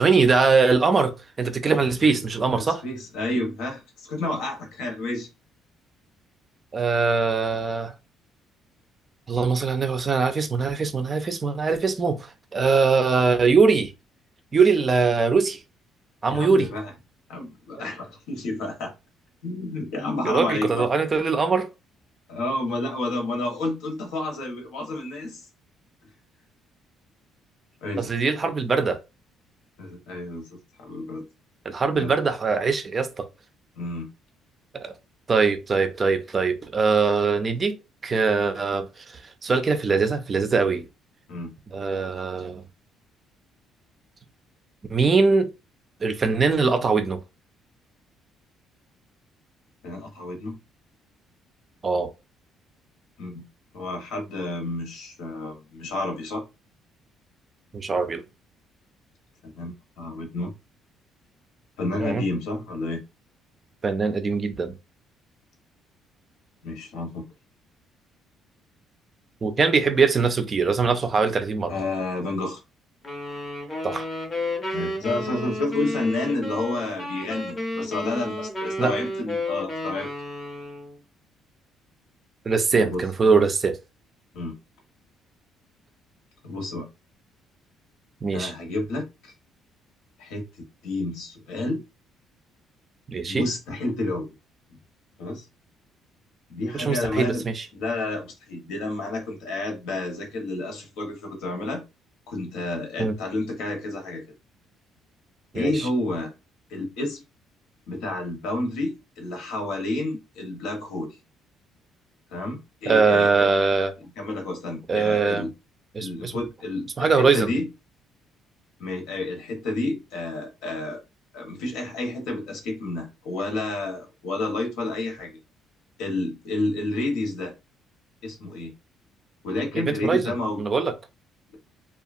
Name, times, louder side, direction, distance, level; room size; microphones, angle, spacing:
voice 1, 0.0-2.8 6.7-7.9 9.3-13.9 14.5-15.6 16.2-16.7 20.3-21.7 28.0-29.0 31.7-33.3 34.7-34.9 35.3-37.8 38.0-38.9 39.1-40.8 41.7-42.6 44.9-45.5 46.0-47.2 51.8-52.1 57.7-58.2 62.0-62.3 63.8-64.8 69.4-71.7 73.8-74.1 78.8-79.0 82.5-83.8 88.2-88.5 93.1-93.5 96.7-97.7 103.0-103.2 105.5-105.8 112.9-113.9 114.9-115.5 115.9-116.3 117.0-117.5 129.7-130.3 130.6-130.9, right 4 dB, 25° right, 0.4 m, -22 dB
voice 2, 2.6-5.3 16.3-16.9 17.3-18.9 19.4-20.9 22.3-25.4 27.8-28.1 29.8-31.2 31.9-32.2 33.7-34.1 41.3-41.5 49.8-50.6 53.2-53.5 53.7-56.4 59.4-60.5 61.8-63.0 66.6-67.3 71.7-72.6 74.7-80.1 82.8-83.0 84.3-84.6 86.4-86.9 88.3-89.3 90.2-91.8 93.3-94.3 95.2-95.5 96.5-97.4 97.7-101.8 102.3-104.3 105.5-106.3 106.7-107.2 107.9-111.2 112.3-113.5 114.0-115.5 116.0-117.7 118.8-121.0 121.3-125.4 126.0-127.6 128.2-128.7 129.4-130.6 131.5-131.6, left 2 dB, 80° left, 1.0 m, -30 dB
sound 1, 73.0-81.0, left 1 dB, 20° left, 0.7 m, -32 dB
2.7 x 2.3 x 2.5 m
cardioid pair, 170°, 0 cm